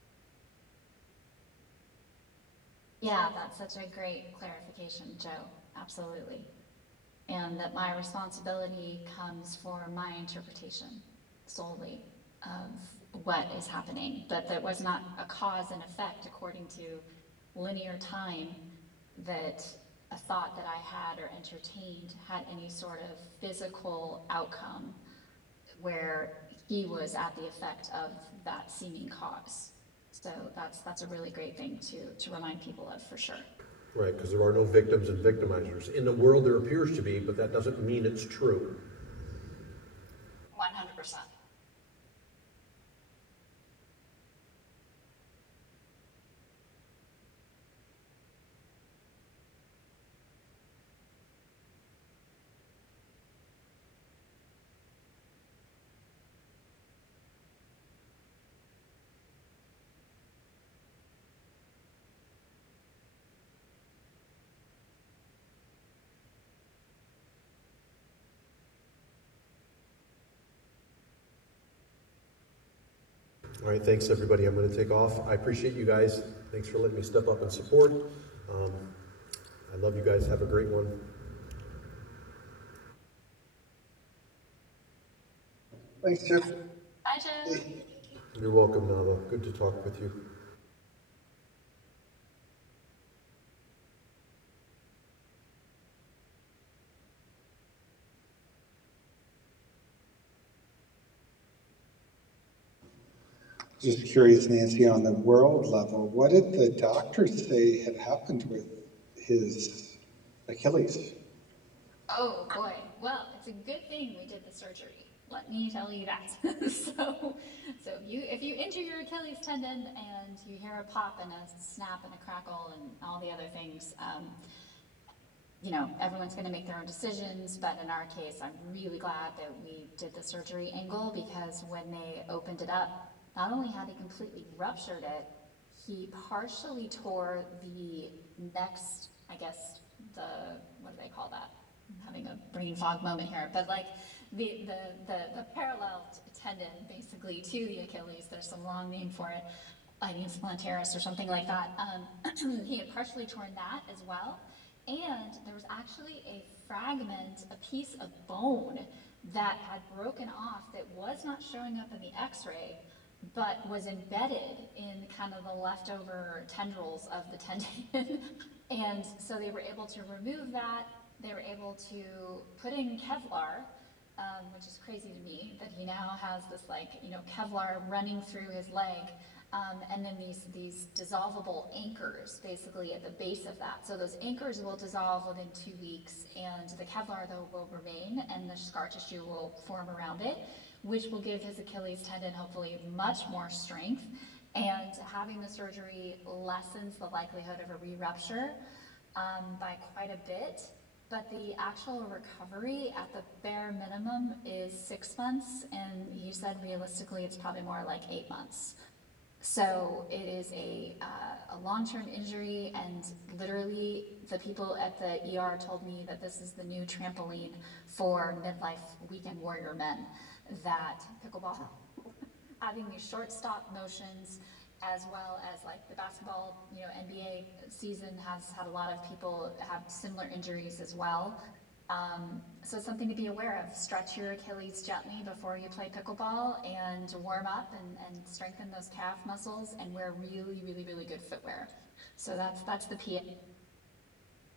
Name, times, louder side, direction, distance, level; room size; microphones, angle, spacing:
voice 1, 3.0-6.5 7.3-11.0 11.5-12.0 12.4-17.0 17.5-18.6 19.1-19.8 20.1-25.3 25.7-26.3 26.7-29.7 30.2-33.5 40.5-41.3 87.0-87.6 112.1-124.8 125.6-132.9 133.3-135.2 135.7-138.1 138.4-141.5 141.9-170.9 171.2-173.7 174.2-200.7 201.1-208.9 209.4-221.7 222.6-231.5 231.9-241.7 242.0-243.2, equal, 15° left, 3.7 m, -39 dB
voice 2, 33.9-40.5 73.4-82.9 88.4-90.5, right 1 dB, 50° right, 5.1 m, -28 dB
voice 3, 86.0-86.4 87.5-87.6 103.8-108.6 109.2-109.9 110.6-111.1, right 2 dB, 20° right, 4.0 m, -24 dB
25.5 x 24.5 x 7.5 m
head